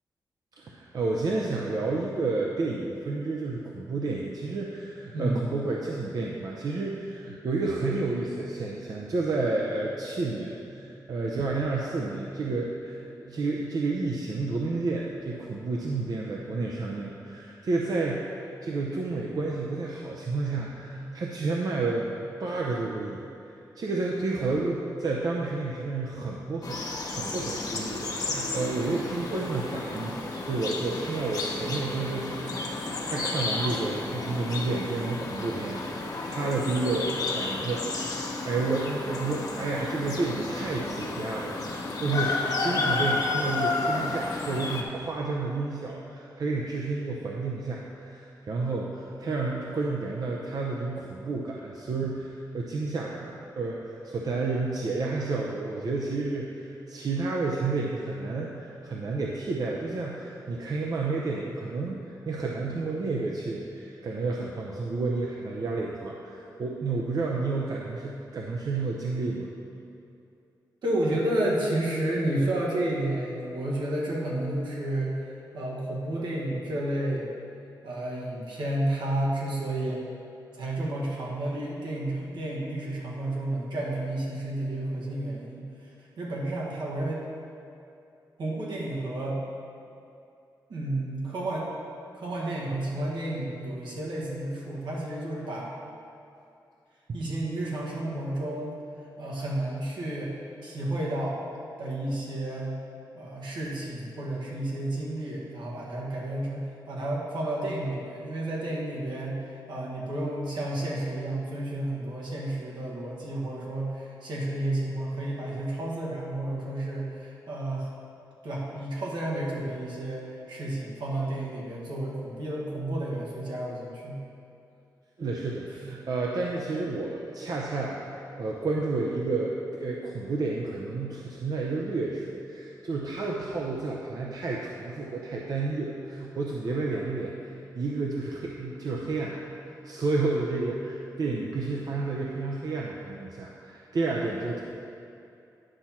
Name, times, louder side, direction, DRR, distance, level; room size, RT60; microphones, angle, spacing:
voice 1, 0.6-69.5 125.2-139.4 139.8-144.6, right 3 dB, 55° right, -2 dB, 0.7 m, -31 dB
sound 1, 26.6-44.8, left 3 dB, 55° left, 1.2 m, -32 dB
voice 2, 70.8-77.3 77.8-80.0 80.5-87.3 88.4-89.4 90.7-91.7 92.1-95.7 97.1-98.7 99.2-100.4 100.6-101.4 101.8-102.8 103.2-117.9 118.4-124.2, right 1 dB, 85° right, -5 dB, 1.9 m, -31 dB
10.0 x 5.9 x 4.3 m, 2.7 s
wide cardioid pair, 100°, 8 cm